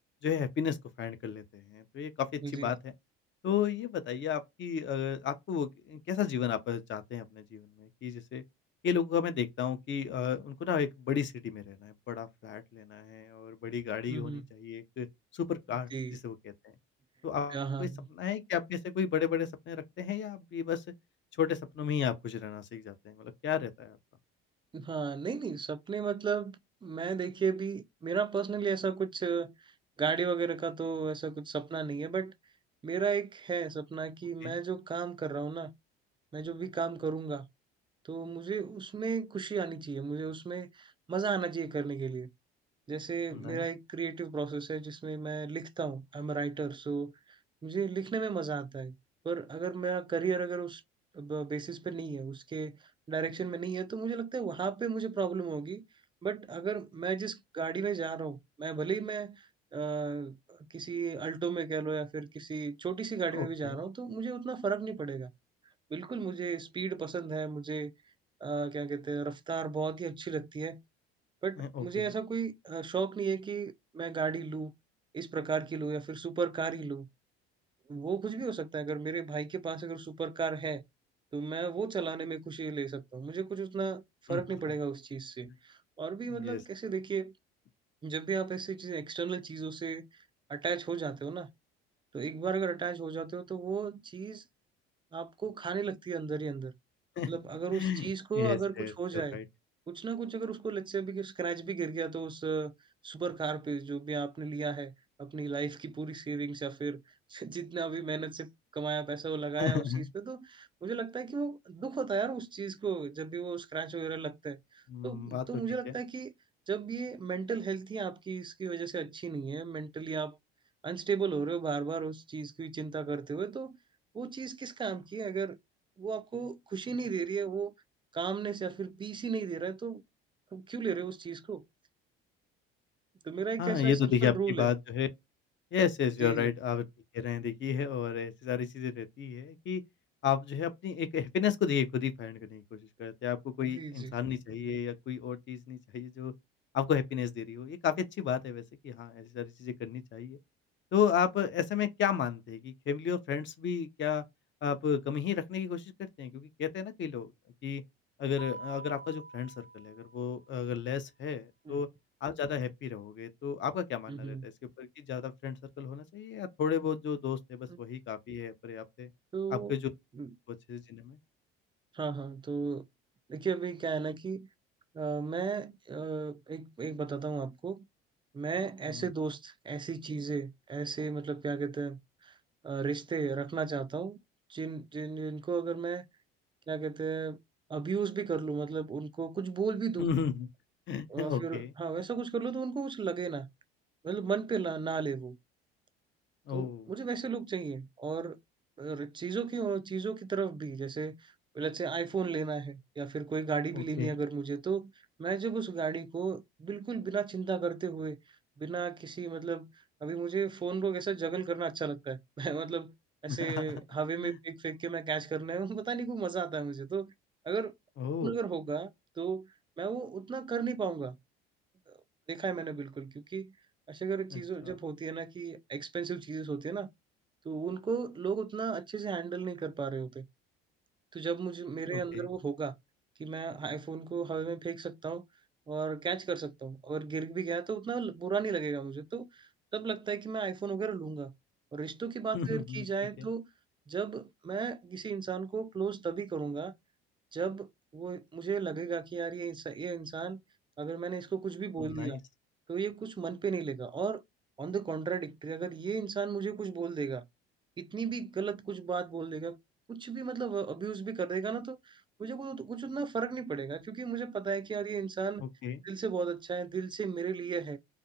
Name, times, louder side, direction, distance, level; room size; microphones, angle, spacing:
voice 1, 0.2-2.9 3.4-8.4 8.8-15.1 15.3-16.5 17.2-20.8 21.4-24.0 34.4-34.6 43.3-43.6 63.3-63.7 71.6-71.9 84.3-84.4 86.3-86.6 97.2-97.3 97.7-98.1 98.4-99.4 109.6-110.1 114.9-115.4 115.9-116.0 133.6-135.1 135.7-136.8 137.1-139.8 140.2-146.3 146.7-150.4 150.9-154.2 154.6-155.9 156.2-157.3 157.6-157.8 158.2-161.9 162.2-164.5 164.8-169.1 169.5-169.9 170.5-171.2 179.0-179.1 190.0-190.5 190.9-191.7 196.5-196.9 203.7-204.2 213.3-213.6 214.2-214.4 218.0-218.3 224.3-224.7 231.9-232.3 242.3-242.8 243.2-243.3 251.8-252.2 265.6-265.8, left 8 dB, 40° left, 0.6 m, -33 dB
voice 2, 14.1-14.4 15.9-16.2 17.5-18.1 24.7-29.7 30.0-32.3 32.8-35.7 36.3-37.5 38.0-42.3 42.9-49.0 49.2-50.8 51.1-52.8 53.1-55.8 56.2-65.3 65.9-67.9 68.4-70.8 71.4-74.7 75.1-77.1 77.9-80.8 81.3-84.0 84.3-87.3 88.0-90.1 90.5-91.5 92.1-94.4 95.1-96.7 97.2-99.4 99.9-102.7 103.0-104.9 105.2-107.0 107.3-116.3 116.7-120.4 120.8-123.8 124.1-125.6 126.0-127.7 128.1-130.0 130.5-131.6 133.2-134.7 136.2-136.5 143.6-144.1 161.7-161.8 164.1-164.5 167.7-167.8 169.3-169.8 170.2-170.3 171.9-172.8 173.3-174.5 174.9-177.8 178.3-182.3 182.6-184.2 184.5-186.1 186.7-187.4 187.7-190.1 191.1-193.5 194.0-195.4 196.5-198.4 198.8-204.9 205.2-208.2 208.6-209.7 210.0-212.9 213.2-217.1 217.4-217.7 218.2-218.9 219.2-219.5 219.8-221.2 221.9-222.0 222.3-223.5 223.9-226.9 227.5-230.3 231.1-232.7 233.2-235.2 235.7-241.3 241.7-243.4 243.9-246.7 247.3-247.7 247.9-250.4 250.8-252.2 252.7-254.2 254.6-257.2 257.8-259.6 259.9-265.4 265.8-267.8, right 5 dB, 15° right, 0.4 m, -35 dB
Mallet percussion, 158.4-160.5, right 3 dB, 80° left, 0.9 m, -46 dB
2.5 x 2.3 x 2.6 m
hypercardioid pair, 60°, 30 cm